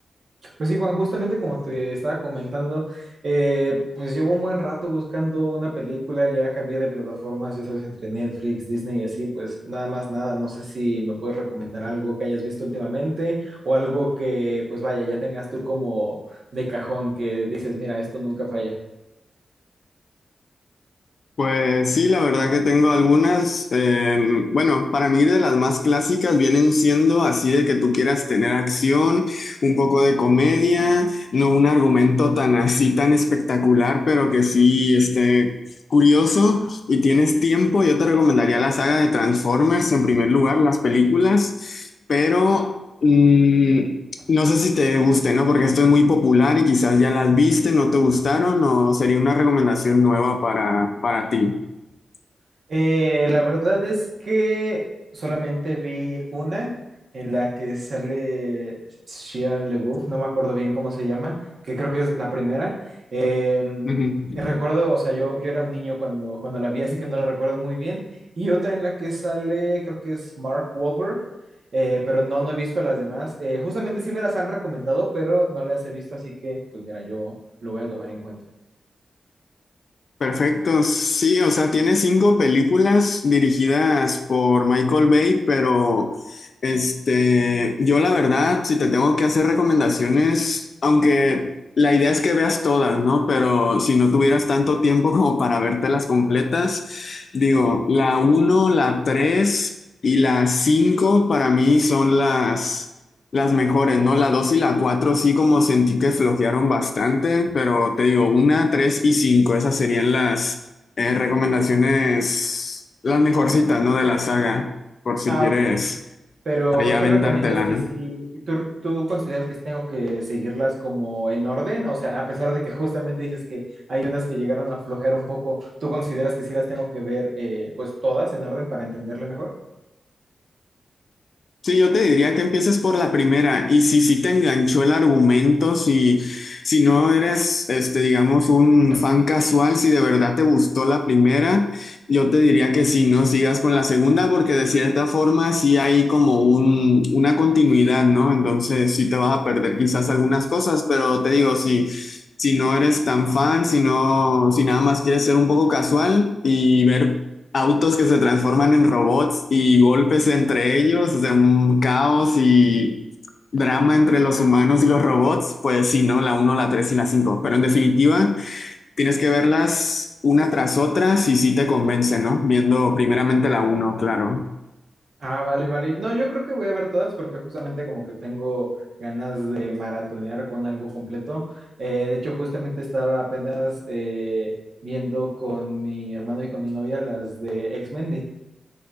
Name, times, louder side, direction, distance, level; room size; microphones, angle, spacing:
voice 1, 0.4-16.2 16.5-18.7 52.7-54.8 55.1-56.8 57.1-58.8 59.1-61.4 61.6-62.8 63.1-64.0 64.3-68.0 68.4-71.2 71.7-77.3 77.6-78.4 115.3-115.6 116.4-123.6 123.9-129.5 175.2-178.7 179.0-181.5 181.8-184.5 184.8-188.2, right 1 dB, 50° right, 1.0 m, -25 dB
voice 2, 21.4-35.6 35.9-42.7 43.0-44.0 44.3-51.6 63.9-64.5 80.2-99.7 100.0-102.9 103.3-110.6 111.0-114.7 115.1-116.0 116.8-117.8 131.6-157.2 157.5-163.0 163.5-174.5, left 3 dB, 50° left, 0.3 m, -19 dB
6.0 x 2.7 x 2.4 m
wide cardioid pair, 145°, 0 cm